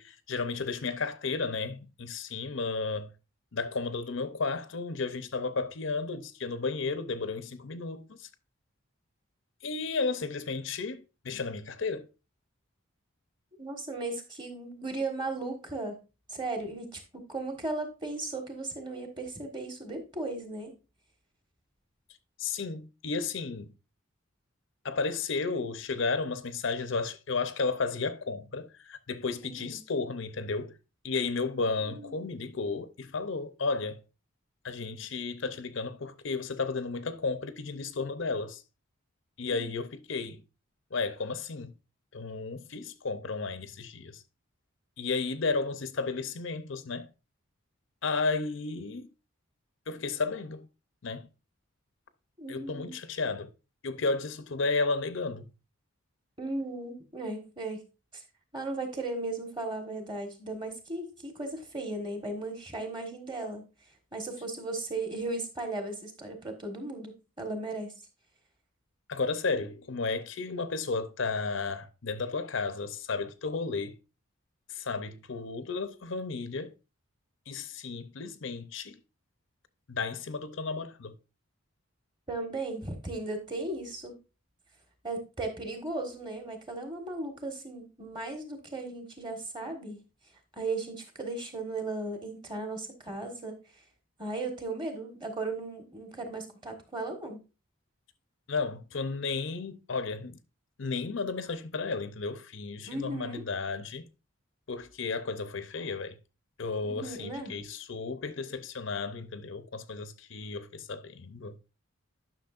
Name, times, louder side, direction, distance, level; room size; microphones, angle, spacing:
voice 1, 0.0-3.1 3.5-8.3 9.6-12.1 22.4-23.7 24.8-30.8 31.0-34.0 34.6-38.6 39.4-40.4 40.9-41.7 42.1-44.2 45.0-47.1 48.0-49.1 49.9-50.7 51.0-51.3 52.5-53.5 53.8-55.5 69.1-74.0 74.7-76.7 77.5-79.0 79.9-81.1 98.5-100.4 100.8-104.1 104.7-106.2 106.6-111.6, left 4 dB, 60° left, 0.6 m, -33 dB
voice 2, 13.6-16.0 16.3-20.7 29.4-29.8 31.8-32.1 39.5-39.7 52.4-52.9 56.4-57.8 58.1-58.2 58.5-63.6 64.1-67.9 82.3-84.2 85.0-90.0 90.6-93.6 94.2-97.4 102.9-103.4 106.8-107.6, right 2 dB, 20° right, 1.5 m, -36 dB
10.5 x 6.1 x 2.5 m
head